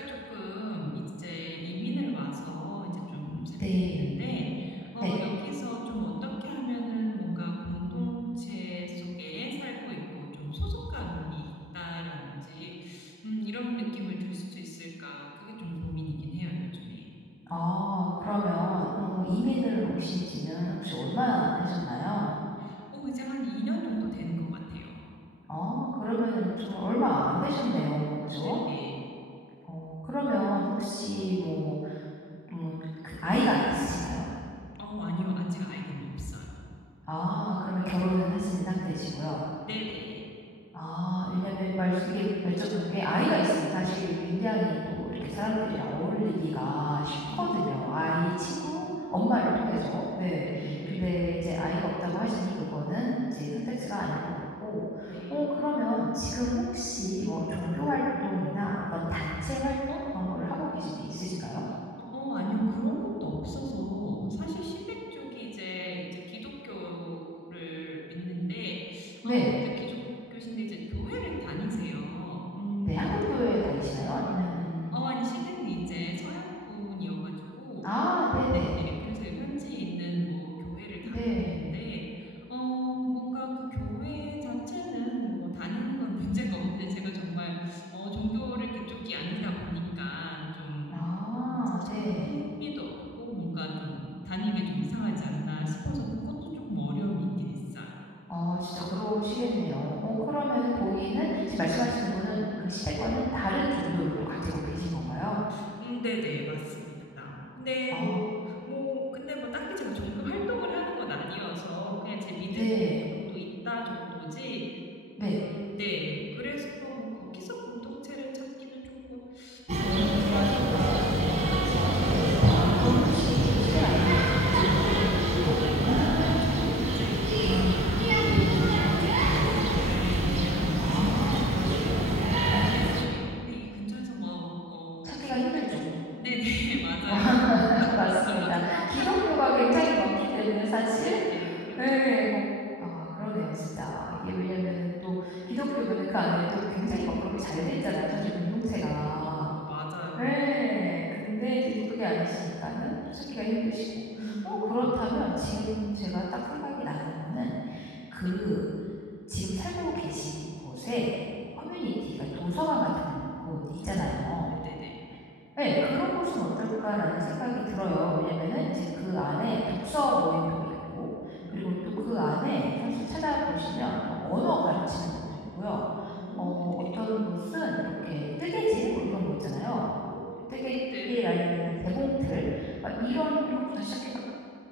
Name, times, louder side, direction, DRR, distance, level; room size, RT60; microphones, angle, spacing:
voice 1, 0.0-3.6 3.9-17.1 22.6-25.0 28.4-29.0 34.8-36.7 39.6-40.3 47.3-47.5 48.4-48.6 50.5-51.0 55.0-55.4 62.0-69.4 69.6-70.0 70.3-72.9 73.3-73.4 74.9-77.9 78.8-90.9 91.5-91.9 92.2-98.0 105.5-112.7 112.9-114.6 115.2-122.2 125.9-130.9 131.9-132.1 132.7-135.3 136.2-137.9 138.2-139.1 141.0-141.8 149.3-150.3 154.2-155.1 158.2-158.3 163.8-164.0 164.5-165.0 168.9-169.1 171.4-172.2 176.1-176.5 176.9-177.0 180.0-180.7 180.9-181.2 182.8-183.2, equal, 60° left, 2 dB, 6.0 m, -35 dB
voice 2, 3.5-4.0 5.0-5.1 17.5-22.4 25.5-28.6 29.7-32.0 32.5-32.7 33.0-34.2 37.1-39.4 40.7-61.6 69.2-69.5 72.8-74.9 77.8-78.8 81.0-81.5 90.9-92.3 98.3-105.4 107.9-108.2 112.5-113.0 115.1-115.4 122.3-125.5 130.8-132.6 135.0-136.2 137.1-142.5 142.8-149.5 150.2-158.6 159.3-161.2 161.6-164.5 165.6-180.0 180.5-180.8 181.0-184.2, equal, 15° left, -6 dB, 6.3 m, -29 dB
sound 1, 119.7-133.0, right 1 dB, 35° right, 5.4 m, -25 dB
26.5 x 25.5 x 8.5 m, 2.5 s
head